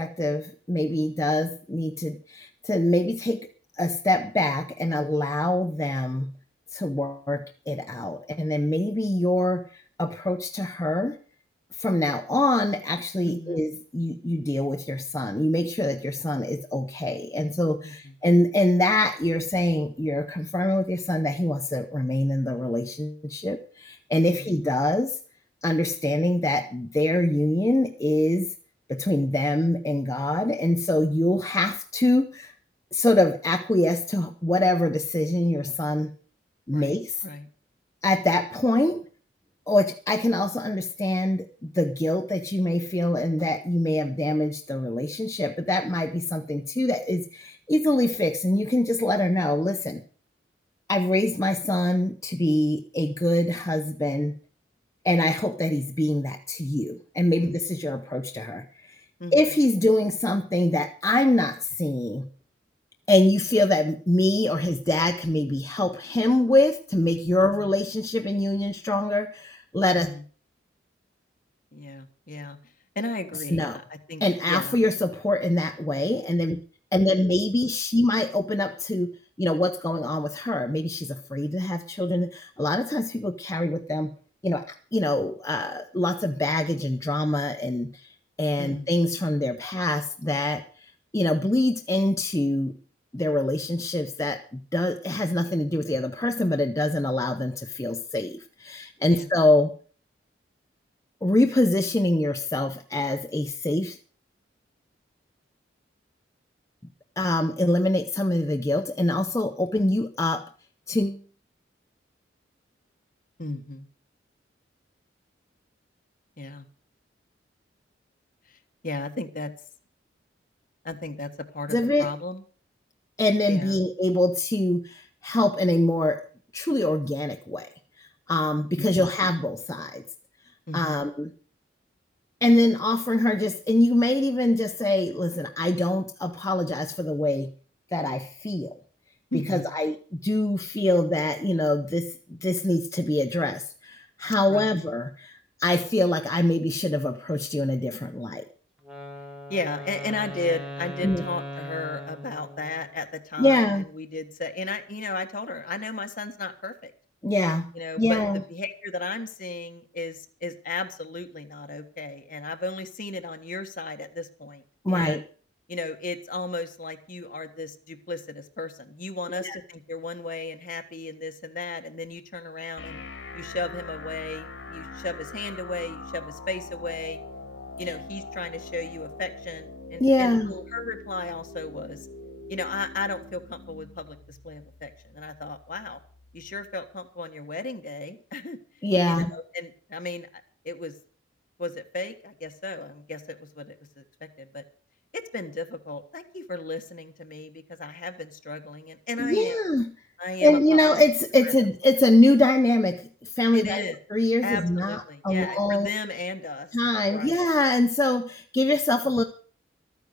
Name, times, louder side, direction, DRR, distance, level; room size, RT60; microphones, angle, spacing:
voice 1, 0.0-3.4 3.8-6.3 6.7-11.2 11.8-25.2 25.6-28.5 28.9-32.5 32.9-36.1 36.7-37.1 38.0-39.0 39.7-50.0 50.9-54.3 55.0-59.0 59.3-62.3 63.1-70.1 73.5-73.8 74.2-76.6 76.9-79.1 79.4-84.1 84.4-88.1 88.4-90.6 91.1-92.7 93.1-99.7 101.2-104.0 107.2-110.4 110.9-111.2 121.7-122.1 123.2-126.2 126.5-127.7 128.0-130.0 130.7-131.3 132.4-137.5 137.9-138.7 139.5-148.5 151.0-151.2 153.4-153.8 157.2-157.7 158.0-158.4 164.8-165.2 169.4-169.6 180.0-180.5 188.8-189.3 199.2-199.9 200.4-203.8 204.1-205.9 206.7-209.2, left 1 dB, 15° left, 5 dB, 0.6 m, -24 dB
voice 2, 13.3-13.6 17.8-18.1 24.2-24.5 36.7-37.5 57.4-57.6 59.2-59.5 67.5-67.6 69.9-70.2 71.7-72.6 72.9-74.8 88.6-88.9 99.0-99.3 113.4-113.9 116.4-116.7 118.5-118.6 118.8-119.5 120.8-122.4 123.5-123.8 128.8-129.1 130.7-131.0 139.3-139.7 144.5-144.7 149.5-156.9 157.7-165.2 165.7-173.0 173.3-177.2 177.8-182.0 182.5-186.0 186.3-188.6 189.0-190.9 191.6-194.6 195.1-199.6 200.2-200.8 201.4-201.5 203.5-204.0 204.4-206.7 207.1-207.3, left 3 dB, 45° left, 5 dB, 1.4 m, -34 dB
Wind instrument woodwind instrument, 148.8-153.0, left 1 dB, 5° right, 1.9 m, -39 dB
sound 1, 172.8-186.7, left 3 dB, 80° left, 1.8 m, -42 dB
13.5 x 9.4 x 6.5 m, 0.43 s
head